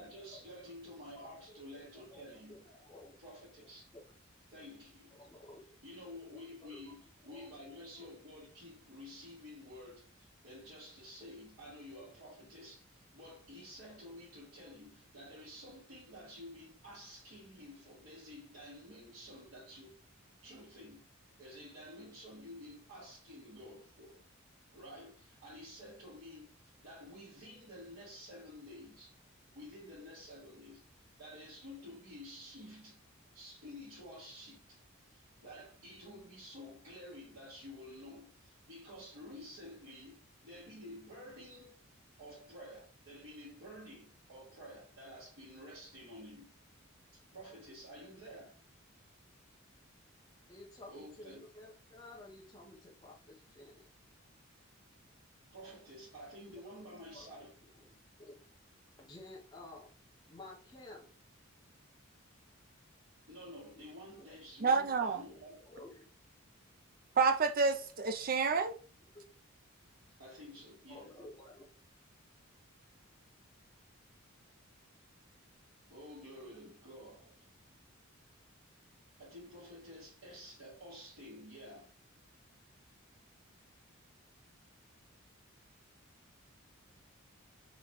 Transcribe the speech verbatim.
just get into my heart to let on him, oh prophetess, thank you. You know, we we we by mercy of God keep receiving word, and just to say it, I know you are a prophetess, but he said to me to tell you that there is something that you've been asking him for. There's a dimension that you, true thing, there's a dimension you've been asking God for, right? And he said to me that within the next seven days, within the next seven days, that there's going to be a shift, spiritual shift, that it will be so glaring that you will know. Because recently, there's been a burden of prayer. There's been a burden of prayer that has been resting on you. Prophetess, are you there? Are you talking okay. to God, or are you talking to Prophetess Jenny? Prophetess, I think the one by my side. Jen, uh, Ma Kim. No, no, the one that's... No, no. Prophetess Sharon? I think so, yeah. Oh, glory to God. I think Prophetess Esther Austin, yeah.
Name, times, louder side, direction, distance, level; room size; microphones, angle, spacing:
voice 1, 0.0-2.6 3.2-3.9 4.5-5.1 5.8-7.0 7.2-20.0 20.4-21.1 21.4-24.2 24.7-29.2 29.5-30.8 31.2-33.0 33.3-34.8 35.1-41.7 42.2-46.5 47.1-48.5 50.9-51.5 55.5-57.5 63.3-65.6 70.2-71.3 75.9-77.3 79.2-81.9, left 1 dB, 65° right, 2.1 m, -51 dB
voice 2, 1.1-1.8 2.1-2.2 2.5-3.1 5.1-5.7 6.0-7.0 7.3-7.6 8.0-8.1 50.5-53.8 56.5-57.3 57.8-58.0 58.3-58.4 59.0-59.9 60.3-61.1 64.2-64.3 64.6-64.7 65.3-66.0 67.8-67.9 69.1-69.2 70.9-71.7, left 2 dB, 20° left, 0.8 m, -53 dB
voice 3, 64.6-65.2 67.2-68.8, right 4 dB, 45° right, 0.4 m, -29 dB
4.0 x 3.1 x 3.0 m
head